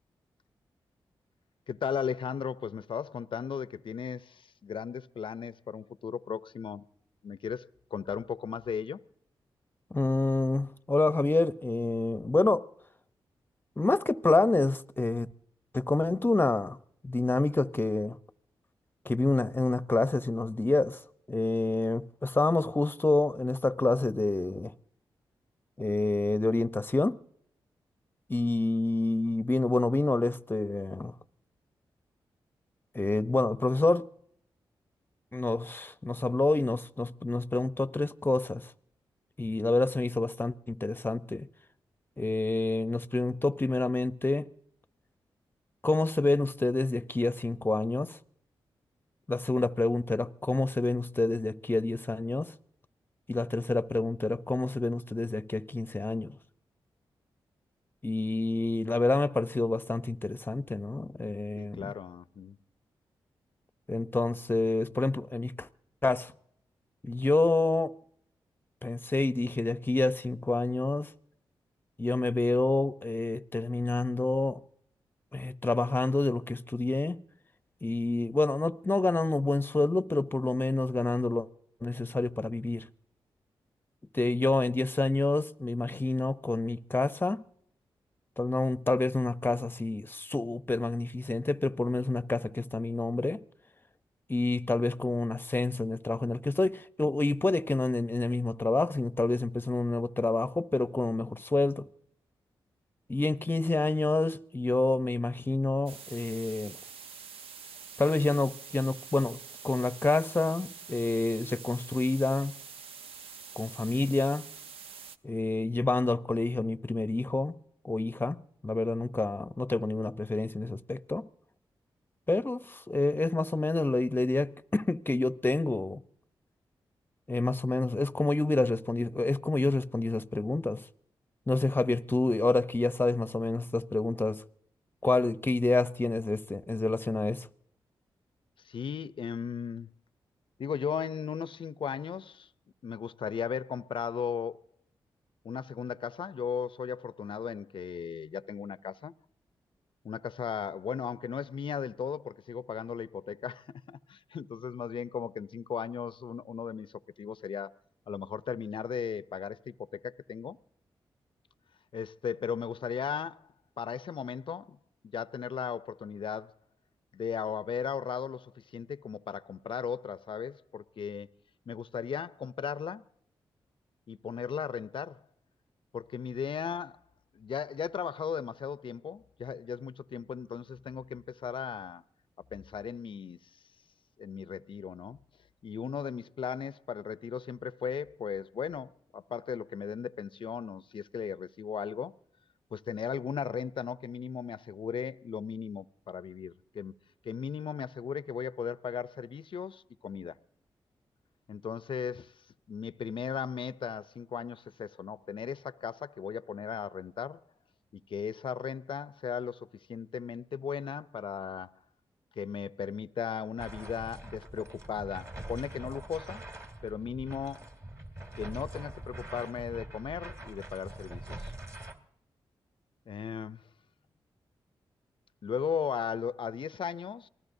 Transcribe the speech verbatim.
¿Qué tal, Alejandro? Pues me estabas contando de que tienes grandes planes para un futuro próximo. ¿Me quieres contar un poco más de ello? Mm, hola Javier. Eh, bueno, más que planes, eh, te comento una dinámica que, que vi una, en una clase hace unos días. Eh, estábamos justo en esta clase de, eh, de orientación y vino, bueno, vino el este, eh, bueno, el profesor nos, nos habló y nos, nos, nos preguntó tres cosas y la verdad se me hizo bastante interesante. Eh, nos preguntó primeramente, ¿cómo se ven ustedes de aquí a cinco años? La segunda pregunta era, ¿cómo se ven ustedes de aquí a diez años? Y la tercera pregunta era, ¿cómo se ven ustedes de aquí a quince años? Y la verdad me ha parecido bastante interesante, ¿no? Sí, Eh, claro. Ujú. entonces, por ejemplo, en mi ca- caso, yo pensé y dije, de aquí a cinco años, yo me veo eh, terminando, eh, trabajando de lo que estudié y, bueno, no, no ganando un buen sueldo, pero por lo menos ganando lo necesario para vivir. De, yo en diez años me imagino con mi casa, tal, no un- tal vez no una casa así súper magnificente, pero por lo menos una casa que está a mi nombre y tal vez con un ascenso en el trabajo en el que estoy. O- Y puede que no en, en el mismo trabajo, sino tal vez empezando un nuevo trabajo, pero con un mejor sueldo. Y en quince años yo me imagino, eh, tal vez ya no, ya no, bueno, con la casa eh, reconstruida, con familia, eh, llevando al colegio a mi primer hijo o hija. La verdad nunca, no tengo ninguna preferencia en ese aspecto, pero eh, es más o menos la, la idea que que yo tengo, eh, más o menos. Es como yo hubiera respondido, es como yo respondí esas preguntas. No sé, Javier, tú, ahora que ya sabes más o menos estas preguntas, ¿cuál, qué ideas tienes este, en relación a eso? Sí, em, digo, yo en unos cinco años me gustaría haber comprado una segunda casa. Yo soy afortunado en que ya tengo una casa. Una casa, bueno, aunque no es mía del todo porque sigo pagando la hipoteca. Entonces, más bien como que en cinco años uno, uno de mis objetivos sería a lo mejor terminar de pagar esta hipoteca que tengo. Este, pero me gustaría para ese momento ya tener la oportunidad de haber ahorrado lo suficiente como para comprar otra, ¿sabes? Porque me gustaría comprarla y ponerla a rentar. Porque mi idea, ya, ya he trabajado demasiado tiempo, ya, ya es mucho tiempo, entonces tengo que empezar a, a pensar en mis, en mi retiro, ¿no? Y uno de mis planes para el retiro siempre fue, pues bueno, aparte de lo que me den de pensión o si es que le recibo algo, pues tener alguna renta, ¿no? Que mínimo me asegure lo mínimo para vivir, que, que mínimo me asegure que voy a poder pagar servicios y comida. Entonces, mi primera meta a cinco años es eso, ¿no? Obtener esa casa que voy a poner a rentar y que esa renta sea lo suficientemente buena para que me permita una vida despreocupada. Pone que no lujosa, pero mínimo que no tenga que preocuparme de comer y de pagar servicios. Eh, Luego, a, lo- a diez años,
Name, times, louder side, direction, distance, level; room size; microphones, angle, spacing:
voice 1, 1.7-6.8 7.2-9.0 61.6-62.6 138.6-139.9 140.6-142.5 142.8-144.6 145.4-149.1 150.0-157.7 158.1-160.6 161.9-163.5 163.8-164.8 165.0-166.5 167.1-171.3 171.7-173.0 174.1-175.2 175.9-177.0 177.3-182.0 182.5-183.4 184.2-185.2 185.6-192.1 192.7-196.9 197.2-200.4 201.5-202.3 202.7-207.4 207.9-211.7 212.4-216.4 216.8-217.6 218.4-221.5 223.1-223.7 225.4-227.3, left 7 dB, 65° left, 0.5 m, -36 dB
voice 2, 9.9-12.6 13.8-15.3 15.7-16.8 17.0-18.2 19.0-21.0 21.3-24.7 25.8-27.2 28.3-31.1 32.9-34.1 35.3-38.7 39.4-41.5 42.2-44.5 45.8-48.2 49.3-52.5 53.3-56.4 58.0-61.9 63.9-65.7 66.0-66.3 67.0-67.9 68.8-71.1 72.0-74.6 75.3-77.2 77.8-81.5 81.8-82.9 84.1-87.4 88.4-93.4 94.3-101.9 103.1-106.8 108.0-109.4 109.6-112.6 113.6-114.5 115.2-117.6 117.8-121.3 122.3-126.0 127.3-130.9 131.5-134.4 135.0-137.5, left 2 dB, 20° left, 0.7 m, -28 dB
sound 1, 105.9-115.2, right 6 dB, 85° right, 0.7 m, -46 dB
Mining Machine Work Fantasy, 213.6-221.9, right 1 dB, 30° right, 2.7 m, -44 dB
27.5 x 19.5 x 2.7 m
cardioid pair, 55°, 10 cm